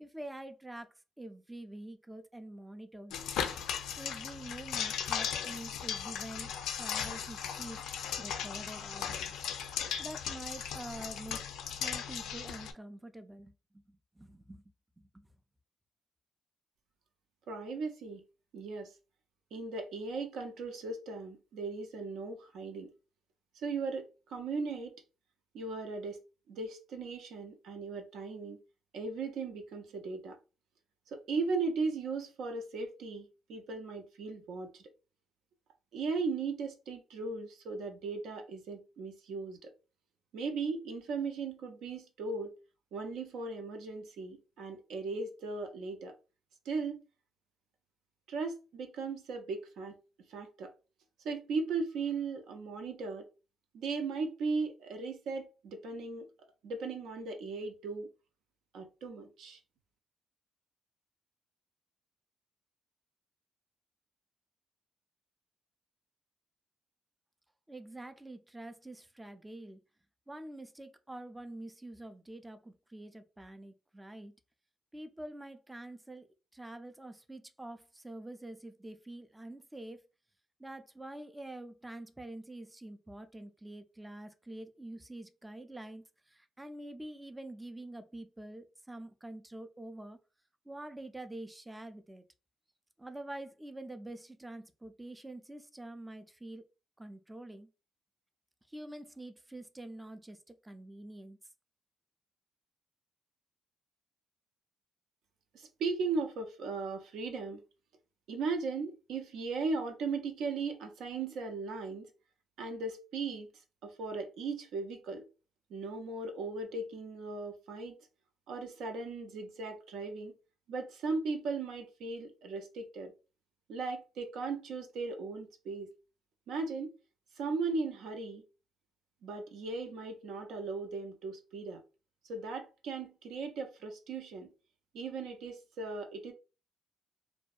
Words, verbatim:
If A I tracks every vehicle and monitors every movement, that means everyone travel history is recorded already. That might uh, make some people uncomfortable. Privacy, yes. In the A I control system, there is a no hiding. So your community, your uh, des- destination, and your timing, everything becomes a data. So even it is used for a safety, people might feel watched. A I need a strict rules so that data isn't misused. Maybe information could be stored only for emergency and erased the later. Still, trust becomes a big fac- factor. So if people feel uh, monitored, they might be reset depending depending on the A I too uh, too much. Exactly, trust is fragile. One mistake or one misuse of data could create a panic, right? People might cancel travels or switch off services if they feel unsafe. That's why uh, transparency is important. Clear class, clear usage guidelines, and maybe even giving a people some control over what data they share with it. Otherwise, even the best transportation system might feel controlling. Humans need freedom, not just a convenience. Speaking of of, uh, freedom, imagine if A I automatically assigns a lines and the speeds for each vehicle. No more overtaking uh, fights or sudden zigzag driving, but some people might feel restricted, like they can't choose their own space. Imagine someone in hurry but A I might not allow them to speed up. So that can create a frustration, even it is uh, it is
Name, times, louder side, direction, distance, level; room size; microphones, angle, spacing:
voice 1, 0.0-3.2 4.0-6.5 6.8-7.8 8.2-9.3 10.0-11.4 11.8-14.6 15.0-15.3 67.7-69.8 70.3-74.3 74.9-76.3 76.5-80.0 80.6-90.2 90.7-92.2 93.0-96.6 97.0-97.7 98.7-101.4, right 1 dB, 10° right, 0.3 m, -46 dB
sound 1, 3.1-12.7, left 8 dB, 85° left, 0.4 m, -37 dB
voice 2, 17.5-18.2 18.5-18.9 19.5-22.9 23.6-24.9 25.5-26.2 26.5-28.6 28.9-30.4 31.1-34.9 35.9-39.7 40.3-42.5 42.9-46.2 46.7-47.0 48.3-50.0 50.3-50.7 51.2-53.2 53.7-56.3 56.6-58.1 58.7-59.6 105.5-107.6 108.3-112.1 112.6-113.5 113.8-115.2 115.7-118.0 118.5-120.3 120.7-123.1 123.7-125.9 126.5-126.9 127.4-128.4 129.2-131.8 132.2-134.5 134.9-136.3, right 4 dB, 80° right, 0.5 m, -37 dB
2.6 x 2.2 x 2.3 m
cardioid pair, 90°, 0 cm